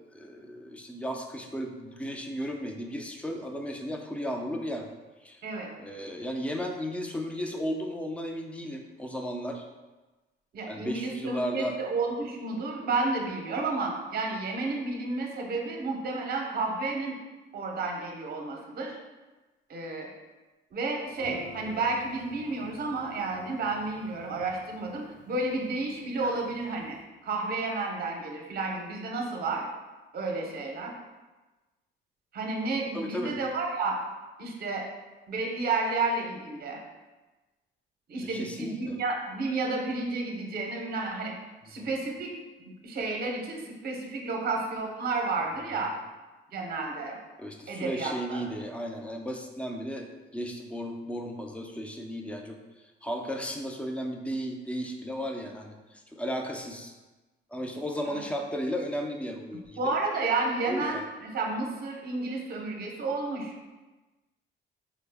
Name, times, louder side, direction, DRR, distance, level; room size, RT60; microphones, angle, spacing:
voice 1, 0.1-4.9 5.2-5.4 5.8-9.6 10.7-11.8 32.9-33.4 38.2-39.0 41.7-41.9 45.8-45.9 47.4-50.1 50.3-52.6 53.0-57.0 57.5-59.8 60.6-61.0, equal, 5° left, 3 dB, 0.4 m, -35 dB
voice 2, 5.4-5.7 10.5-17.2 17.5-19.0 19.7-20.1 20.7-29.7 30.1-30.9 32.3-34.0 34.4-34.9 35.3-36.8 38.1-41.4 41.7-42.3 42.6-45.9 46.5-47.2 47.7-48.4 58.0-58.3 59.8-63.5, right 3 dB, 50° right, 1 dB, 0.6 m, -31 dB
sound 1, 21.1-27.0, left 2 dB, 80° left, 0.8 m, -49 dB
3.6 x 2.0 x 3.4 m, 1.2 s
cardioid pair, 90°, 20 cm